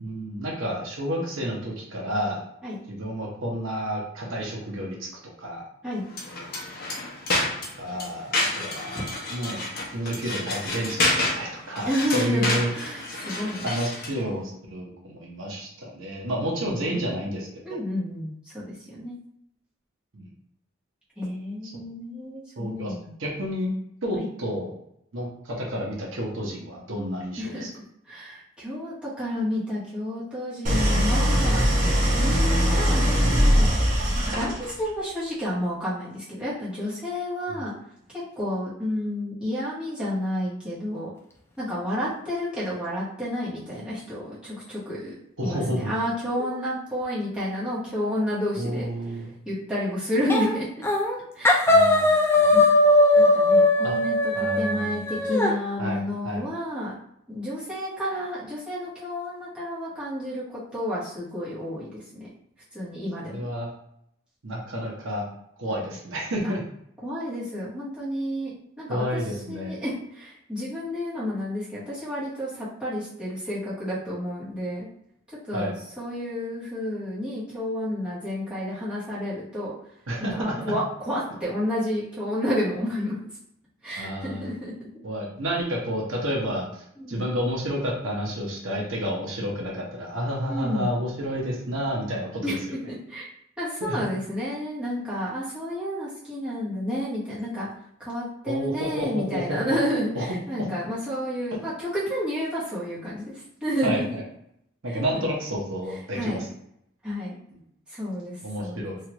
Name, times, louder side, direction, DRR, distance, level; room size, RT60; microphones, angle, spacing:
voice 1, 0.0-2.4 2.9-5.1 5.4-5.6 7.8-9.6 9.9-12.7 13.6-17.8 20.1-20.3 22.6-22.9 23.2-23.7 24.0-24.7 25.1-27.7 37.5-37.6 45.4-45.9 48.6-49.3 51.7-52.1 52.4-52.5 53.8-54.0 54.3-55.2 55.8-56.4 63.2-63.7 64.4-65.2 65.6-66.6 68.9-69.8 75.5-75.7 80.1-80.5 84.0-84.5 85.0-92.8 93.9-94.0 98.5-99.6 100.1-100.3 100.6-100.7 103.8-104.2 104.8-106.5 108.4-109.0, equal, 70° right, -3 dB, 0.9 m, -30 dB
sound 1, 6.1-14.2, left 2 dB, 50° left, 0.6 m, -29 dB
voice 2, 11.8-13.7 16.5-17.2 17.6-19.1 21.2-23.1 24.1-24.3 27.4-27.7 28.1-31.7 32.2-37.7 38.4-41.1 41.6-45.1 45.4-48.9 49.4-50.7 51.3-51.9 52.5-52.6 53.2-56.9 57.3-62.3 62.7-63.5 66.4-66.5 67.0-69.2 69.5-74.9 75.5-75.7 76.0-79.7 80.2-83.2 83.8-84.7 87.0-87.2 90.5-90.9 92.4-92.6 92.9-93.3 93.6-97.7 98.0-103.3 103.6-104.2 104.9-105.0 106.1-106.4 107.0-107.4 107.9-108.8, equal, 5° right, -10 dB, 1.1 m, -30 dB
Idling, 30.6-34.9, equal, 40° right, 0.7 m, -21 dB
sound 2, 50.3-50.5 50.8-51.2 51.4-55.5, left 2 dB, 10° left, 0.3 m, -19 dB
3.1 x 2.4 x 2.9 m, 0.72 s
head